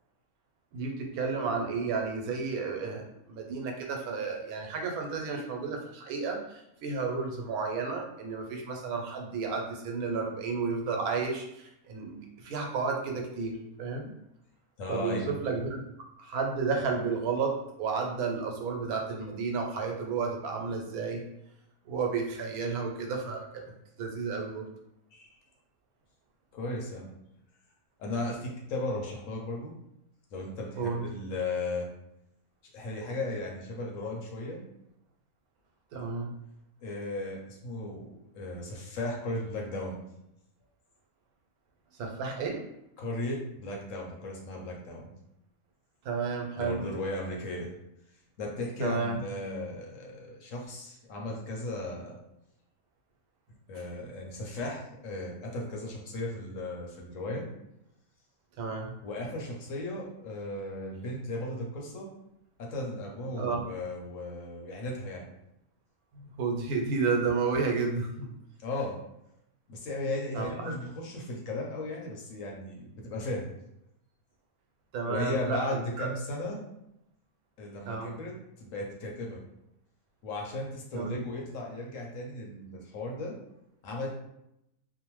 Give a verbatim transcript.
دي بتتكلم عن إيه؟ يعني زي آآ مدينة كده ف يعني حاجة فانتازيا مش موجودة في الحقيقة، فيها rules معيّنة، إن ما فيش مثلًا حد يعدّي سِن الأربعين ويفضل عايش، إن ب فيها قواعد كده كتير، فاهم؟ آه، فبيوصف أيوه. لك بقى حد دخل بالغلط وعدّى الأسوار بتاعة المدينة وحياته جوّه هتبقى عاملة إزاي، وهو بيتخيّلها وكده، فكانت لذيذة أوي برضه. كويس أوي. أنا في كتاب أرشّحه لك برضه، لو أنت بتحب قُل. ال هي حاجة يعني شبه الجرايم شوية. تمام. آآ اسمه آآ سفاح قرية بلاك داون. سفاح إيه؟ قرية بلاك داون، قرية اسمها بلاك داون. تمام، ده حلو. برضه رواية أمريكية. ده بتحكي عن تمام. آه، شخص عمل كذا، آه، يعني سفاح آه، قتل كذا شخصية في ال- في الرواية. تمام. وآخر شخصية آه، البنت اللي هي بطلة القصة، قتل أبوها و- آه. و- وعيلتها يعني. ودي دي د دموية جدًا. اه، بس يعني يعني طب يعني مش حلو. بنخش في الكلام قوي يعني، بس يعني بتبقى فاهم. تمام. وهي لأ بعد كام أنت سنة لما آه. كبرت بقت كاتبة، وعشان تستدرجه تمام. ويطلع يرجع تاني لل- للحوار ده، عملت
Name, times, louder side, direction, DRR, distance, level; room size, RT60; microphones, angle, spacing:
voice 1, 0.7-14.1 14.9-15.8 16.2-21.2 21.8-23.6 24.0-24.7 30.8-31.0 35.9-36.3 42.0-42.6 46.0-46.8 48.8-49.2 53.7-53.8 58.6-58.9 63.4-63.6 66.1-68.3 70.3-70.8 74.9-76.1 77.9-78.1 80.9-81.2, right 4 dB, 80° right, 1 dB, 1.1 m, -32 dB
voice 2, 14.8-15.3 25.1-25.3 26.5-27.1 28.0-29.7 30.3-31.9 32.7-34.6 36.8-40.0 43.0-45.1 46.6-47.7 48.4-52.2 53.7-57.5 59.0-62.1 62.6-65.3 68.6-69.0 69.7-73.5 75.1-76.6 77.6-79.4 80.2-83.3 83.8-84.1, left 2 dB, 70° left, -1 dB, 1.0 m, -36 dB
2.7 x 2.1 x 3.0 m, 0.81 s
omnidirectional pair, 1.5 m